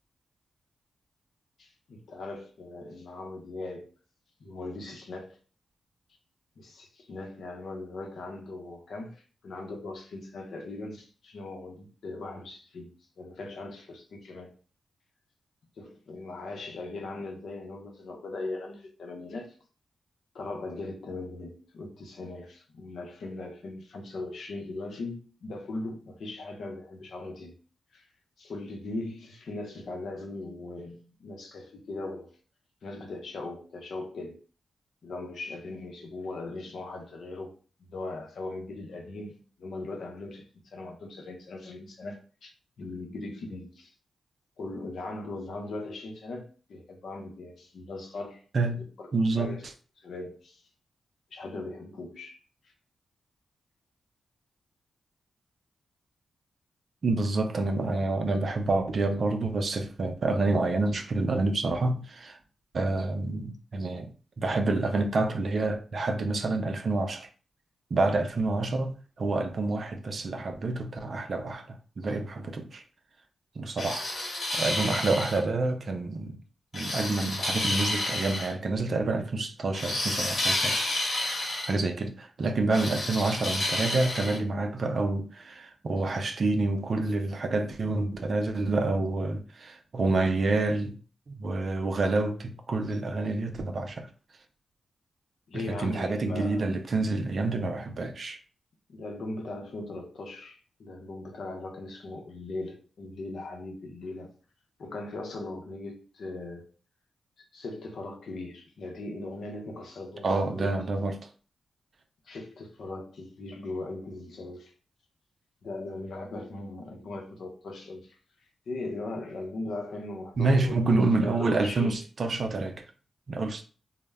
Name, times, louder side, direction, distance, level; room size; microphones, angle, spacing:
voice 1, 1.6-3.9 4.4-5.4 6.6-14.5 15.8-19.5 20.3-27.5 27.9-28.1 28.4-32.3 32.8-34.4 35.0-37.5 37.8-42.5 42.8-43.9 44.6-49.6 50.0-50.6 51.3-52.4 95.5-96.6 98.9-104.3 104.8-106.7 107.5-110.7 112.3-114.7 115.6-118.2 118.7-122.3, left 2 dB, 75° left, 0.6 m, -39 dB
voice 2, 48.5-48.8 49.1-49.6 57.0-62.4 62.7-67.3 67.9-72.8 73.6-74.3 74.5-76.4 76.7-81.1 81.7-91.0 91.3-94.1 95.5-98.4 110.2-111.2 120.4-122.8 123.3-123.6, right 2 dB, 55° right, 0.4 m, -28 dB
sound 1, 73.8-75.4 76.7-78.5 79.7-81.8 82.7-84.4, left 1 dB, 60° left, 1.0 m, -30 dB
2.1 x 2.0 x 3.3 m
cardioid pair, 65°, 0 cm